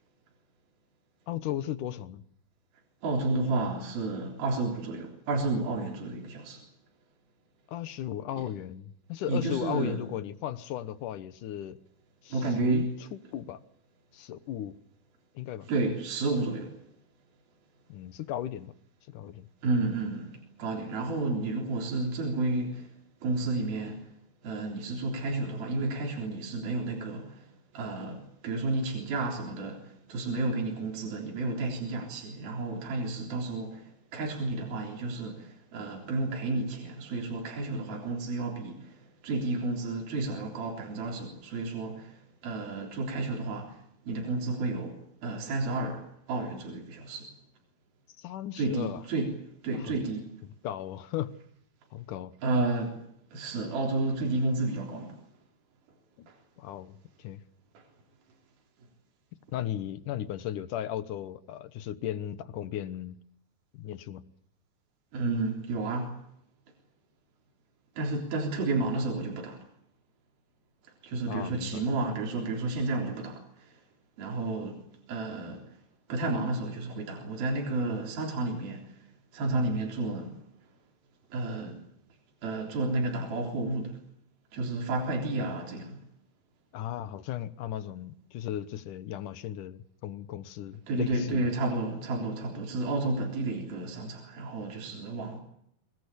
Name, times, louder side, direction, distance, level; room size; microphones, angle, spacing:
voice 1, 1.3-2.2 7.7-11.8 12.2-12.8 13.3-13.6 14.1-14.8 15.3-15.7 17.9-18.7 19.1-19.5 48.2-49.0 49.7-50.0 50.6-51.3 51.9-52.3 56.2-56.3 56.6-57.4 59.5-63.2 63.7-64.2 71.3-71.9 86.7-91.5, left 11 dB, 65° left, 2.3 m, -36 dB
voice 2, 3.0-6.7 8.4-8.5 9.3-10.0 12.3-12.9 15.7-16.8 19.6-22.9 23.2-24.1 24.4-47.4 48.6-49.4 49.6-50.3 52.4-53.0 53.3-55.2 56.3-56.4 57.8-57.9 65.1-66.2 68.0-69.7 71.0-73.8 74.2-74.8 75.1-75.7 76.1-79.1 79.3-80.4 81.3-81.8 82.4-84.0 84.5-86.0 90.9-95.4, right 2 dB, 65° right, 5.5 m, -31 dB
25.0 x 21.0 x 8.5 m
omnidirectional pair, 4.5 m